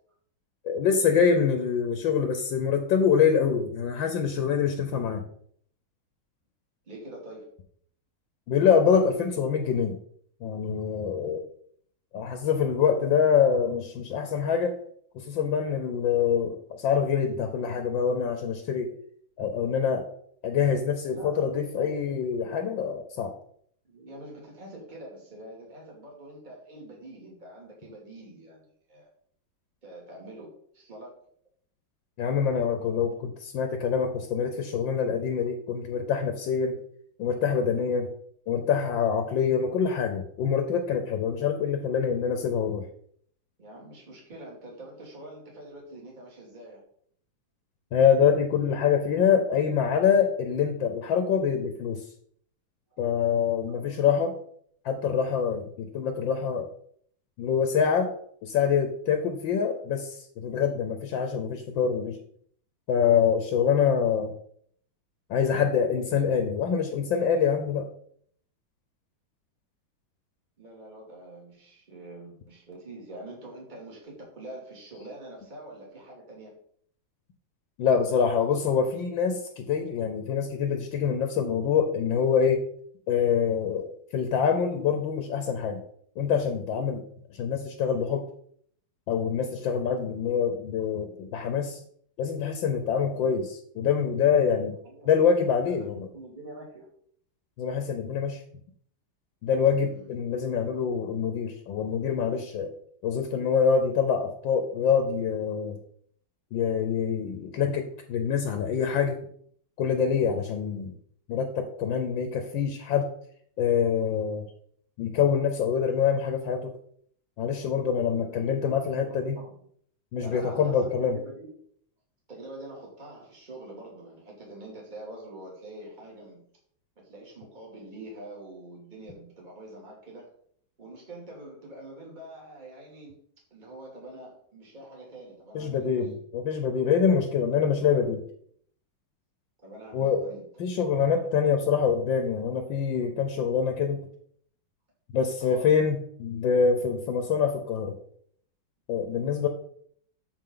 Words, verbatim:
لسه جاي من الشغل بس مرتبه قليل قوي، انا حاسس ان الشغلانه دي مش تنفع معايا. ليه كده طيب؟ بيقول لي اقبضك ألفين وسبعمية جنيه يعني. آه، حاسسها في الوقت ده مش مش احسن حاجه، خصوصا بقى ان الاسعار غليت بتاع كل حاجه بقى، وانا عشان اشتري او أو ان انا اجهز نفسي الفتره دي في اي حاجه لا، صعب. يعني مش بتتحسب كده، بس بتتحسب برضو انت ايه البديل، انت عندك ايه بديل يعني ت- تعمله يصل لك. يا عم، ما انا كنت- لو كنت سمعت كلامك واستمريت في الشغلانه القديمه دي كنت مرتاح نفسيا ومرتاح بدنيا ومرتاح عقليا وكل حاجه، والمرتبات كانت حلوه، مش عارف ايه اللي خلاني ان انا اسيبها واروح. يا عم مش مشكلة، انت طب انت الشغلانة اللي انت فيها دلوقتي دنيتها ماشية ازاي؟ هي دلوقتي كل حاجه فيها قايمه على اللي انت الحركه ب- بفلوس، فمفيش راحه. حتى الراحه بيكتب لك الراحه اللي هو ساعه، والساعه دي تاكل فيها بس وتتغدى، مفيش عشاء مفيش فطار مفيش. فالشغلانه عايزه حد انسان آلي، واحنا مش انسان آلي يا عم بقى. لا لا الوضع مش مش لذيذ يعني. انتوا انت مشكلتك كلها في الشغلانة نفسها ولا في حاجة تانية؟ لا بصراحة، بص، هو في ناس كتير، يعني في ناس كتير بتشتكي من نفس الموضوع، ان هو ايه، آه في التعامل برضو مش احسن حاجة. وانت عشان تتعامل، عشان الناس تشتغل بحب او الناس تشتغل معاك بإن هي ب- بحماس، لازم تحس ان التعامل كويس، وده وده يعني ده الواجب عليه لازم يعني. تحس ان الدنيا ماشية. لازم يحس ان الدنيا ماشية. ده الواجب مم. اللي لازم يعمله المدير. هو المدير معلش وظيفته ان هو يقعد يطلع اخطاء ويقعد ي- ي- يتلكك للناس على اي حاجه. كل ده ليه؟ علشان مرتب كمان ما يكفيش حد آه، يكون نفسه او يقدر ان هو يعمل حاجه في حياته. معلش برضه انا لما اتكلمت معاه في الحته طبعا دي طبعا. مش انا على بيتقبل فكرة كلام. التجربة دي التجربة دي انا خضتها في الشغل برضو، يعني حتة ان انت تلاقي بذل وتلاقي حاجة ما تلاقيش مقابل ليها والدنيا بتبقى بايظة معاك كده. والمشكلة انت بتبقى ما بين بقى يا عيني اللي هو طب انا مش لاقي حاجة تاني، طب انا مفيش اعمل ايه بديل، طيب؟ مفيش بديل، هي دي المشكله ان انا مش لاقي بديل. طب انا اعمل ايه طيب؟ وفي شغلانات تانية بصراحه قدامي، يعني انا في كام شغلانه كده، بس اه. فين ب- في في مصانع في القاهره. آه، بالنسبه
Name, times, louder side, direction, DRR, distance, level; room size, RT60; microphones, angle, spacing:
voice 1, 0.6-5.2 8.5-10.0 10.4-11.4 12.1-14.7 15.1-18.9 19.4-20.1 20.4-23.3 32.2-36.8 37.2-38.1 38.5-42.9 47.9-52.0 53.0-54.4 54.8-56.7 57.4-58.1 58.4-62.2 62.9-64.3 65.3-67.9 77.8-82.6 83.1-85.8 86.2-87.0 87.3-88.2 89.1-91.8 92.2-94.7 95.1-96.1 97.6-98.4 99.4-102.7 103.0-105.8 106.5-109.2 109.8-110.9 111.3-113.1 113.6-114.5 115.0-116.7 117.4-119.4 120.1-121.2 135.5-138.2 139.9-140.2 140.6-144.0 145.1-148.0 148.9-149.5, left 7 dB, 70° left, 6 dB, 1.5 m, -25 dB
voice 2, 6.9-7.5 13.1-13.3 21.1-21.9 23.8-29.1 29.8-31.2 32.8-33.2 43.6-46.8 52.9-53.0 53.7-54.0 70.6-76.6 94.8-95.2 95.7-95.9 96.1-96.9 99.7-100.1 118.1-119.6 120.2-121.5 122.3-126.4 127.0-130.3 130.8-133.2 133.5-136.9 137.6-137.9 139.6-141.1 145.4-145.7, right 1 dB, 20° right, -3 dB, 2.6 m, -45 dB
12.5 x 5.0 x 3.8 m, 0.63 s
omnidirectional pair, 2.2 m